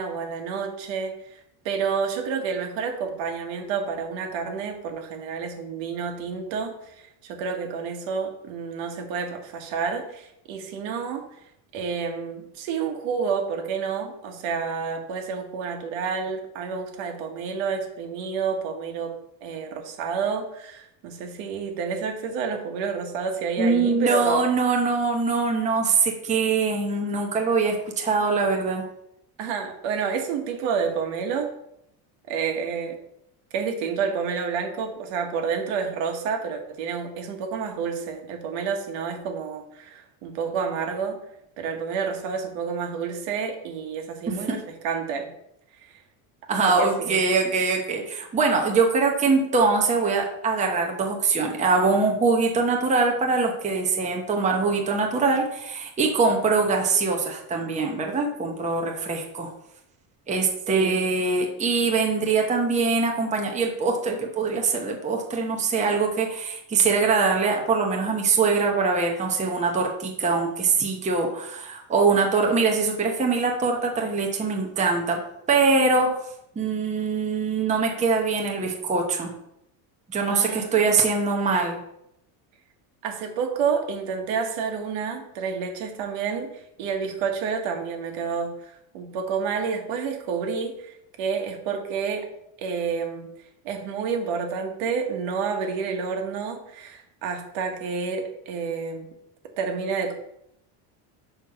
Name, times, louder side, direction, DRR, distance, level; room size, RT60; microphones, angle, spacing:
voice 1, 0.0-1.4 1.6-11.4 11.7-19.1 19.4-24.5 29.4-31.5 32.3-33.0 33.5-41.2 41.6-44.6 44.8-45.3 45.8-45.9 46.5-47.2 60.7-61.0 80.3-80.8 83.0-92.3 92.6-93.3 93.6-99.1 99.6-100.1, right 6 dB, 75° right, 4 dB, 1.5 m, -29 dB
voice 2, 23.6-28.8 44.3-44.6 46.5-59.5 60.3-75.2 75.5-76.2 76.6-79.3 80.1-81.8, right 4 dB, 15° right, 1 dB, 0.8 m, -23 dB
6.1 x 4.5 x 5.8 m, 0.78 s
cardioid pair, 150°, 46 cm